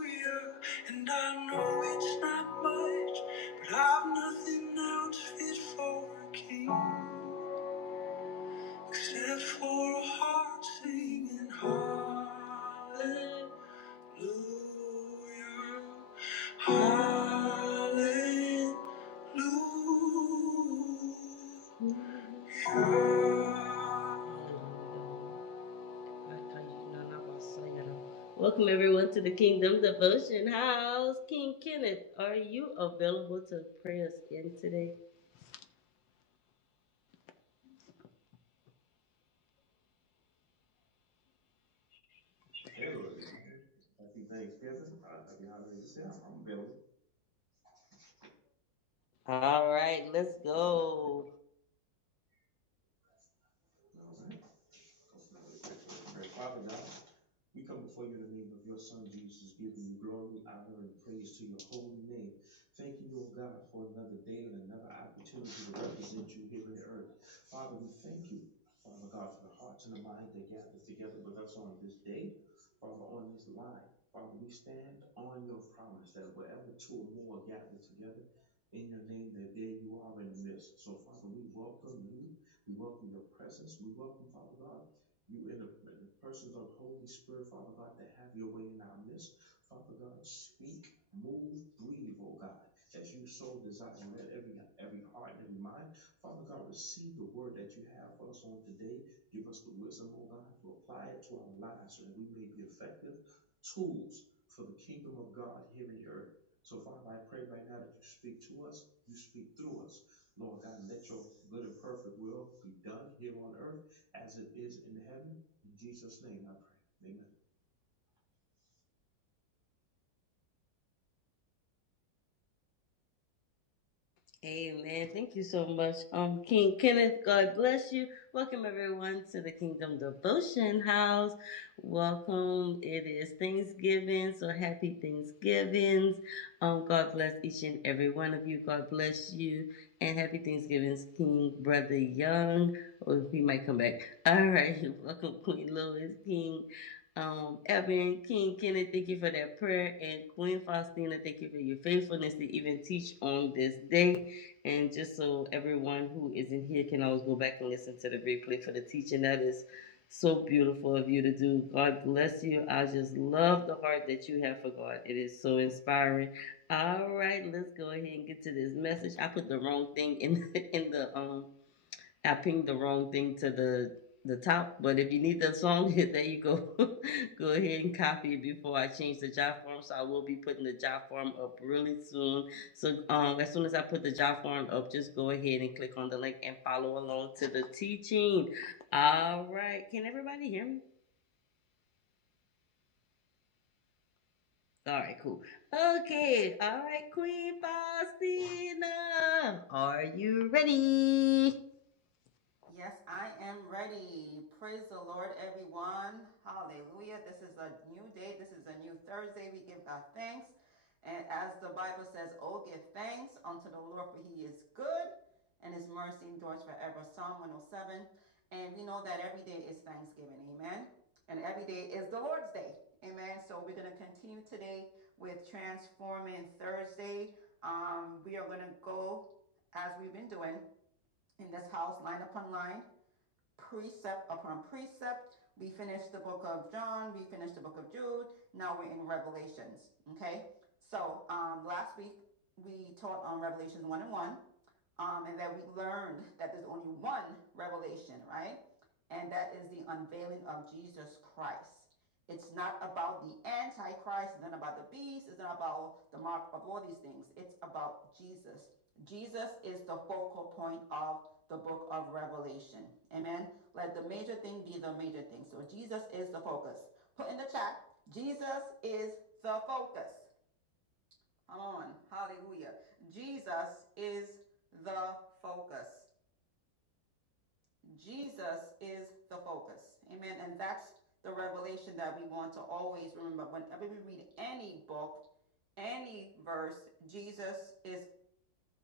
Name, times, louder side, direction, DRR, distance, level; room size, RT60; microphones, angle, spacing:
voice 1, 0.0-34.9 35.4-35.6 49.3-51.2 124.4-171.5 171.9-173.9 174.2-190.8 194.9-201.5, left 7 dB, 80° left, 8 dB, 1.5 m, -32 dB
voice 2, 42.5-43.6 44.0-46.7 47.6-48.3 53.9-57.2 57.5-68.4 68.8-73.8 74.1-78.2 78.7-84.8 85.3-99.0 99.3-104.2 104.5-106.3 106.6-115.3 115.6-116.5 117.0-117.3, right 2 dB, 15° right, -6 dB, 4.9 m, -48 dB
voice 3, 202.7-215.1 215.6-220.9 221.3-222.7 223.0-224.8 225.2-227.3 227.6-229.2 229.7-230.6 231.4-232.8 233.6-235.2 235.6-238.3 238.5-240.4 240.9-242.1 242.6-244.4 245.0-248.6 249.1-251.8 252.3-258.7 259.0-261.2 261.5-263.5 263.7-266.8 267.2-267.7 268.1-269.2 269.4-270.1 271.5-274.3 274.7-275.2 275.4-275.9 277.8-280.9 281.2-285.1 285.8-288.1, right 1 dB, 60° right, 1 dB, 1.8 m, -43 dB
15.5 x 7.0 x 2.7 m, 0.68 s
omnidirectional pair, 2.0 m